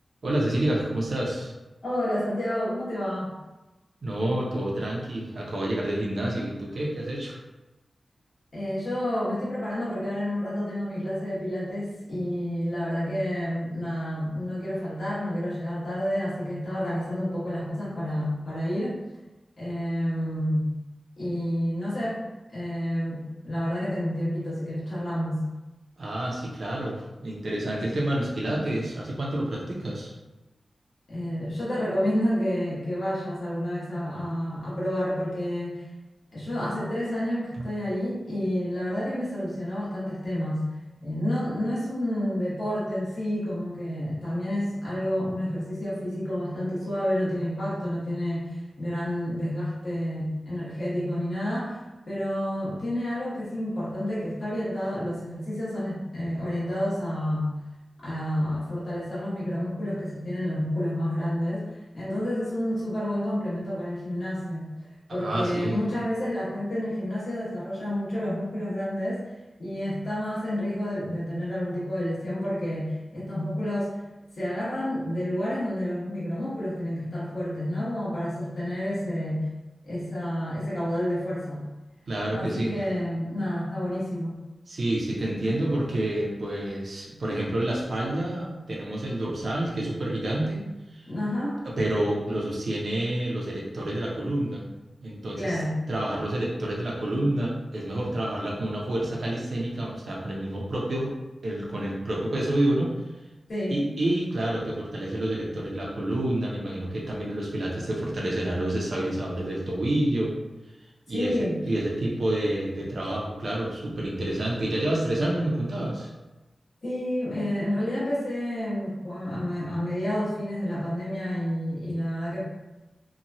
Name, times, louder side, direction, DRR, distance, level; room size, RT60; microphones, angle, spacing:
voice 1, 0.2-1.5 4.0-7.4 26.0-30.1 37.6-37.7 65.1-65.8 82.1-82.7 84.7-90.6 90.9-91.0 91.6-94.6 95.0-95.6 95.9-101.1 101.4-102.9 103.7-110.3 111.1-116.1, right 1 dB, 55° right, -3 dB, 0.6 m, -28 dB
voice 2, 1.8-3.3 8.5-19.0 19.6-20.7 21.2-22.2 22.5-25.4 31.1-35.8 36.3-40.6 41.0-57.5 58.0-64.6 65.1-69.3 69.6-74.0 74.3-79.5 79.8-81.7 82.3-84.4 91.1-91.6 95.3-95.8 103.5-103.8 111.1-111.6 116.8-122.4, equal, 55° left, -9 dB, 1.2 m, -29 dB
2.9 x 2.3 x 2.6 m, 1.1 s
wide cardioid pair, 130°, 0 cm